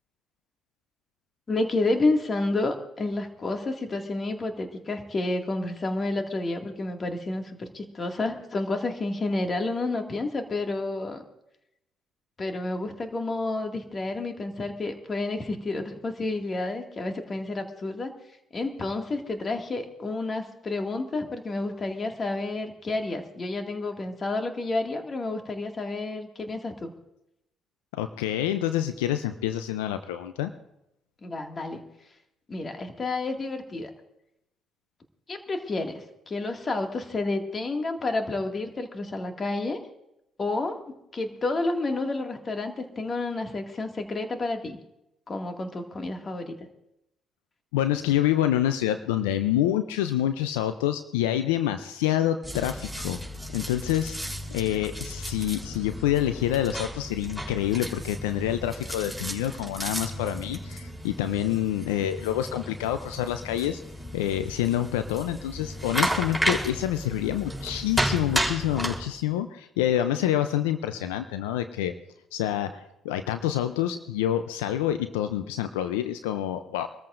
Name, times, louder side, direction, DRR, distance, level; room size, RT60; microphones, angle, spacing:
voice 1, 1.5-11.2 12.4-18.1 18.5-26.9 31.2-31.8 32.5-33.9 35.3-39.8 40.4-44.8 45.3-46.6, left 2 dB, 40° left, 4 dB, 2.1 m, -30 dB
voice 2, 27.9-30.5 47.7-53.2 53.5-54.2 54.5-63.8 64.1-71.9 72.3-76.9, left 12 dB, 90° left, 10 dB, 0.5 m, -27 dB
sound 1, 52.4-69.0, equal, 5° left, 3.7 m, -33 dB
25.0 x 14.0 x 2.6 m, 0.84 s
hypercardioid pair, 55°, 0 cm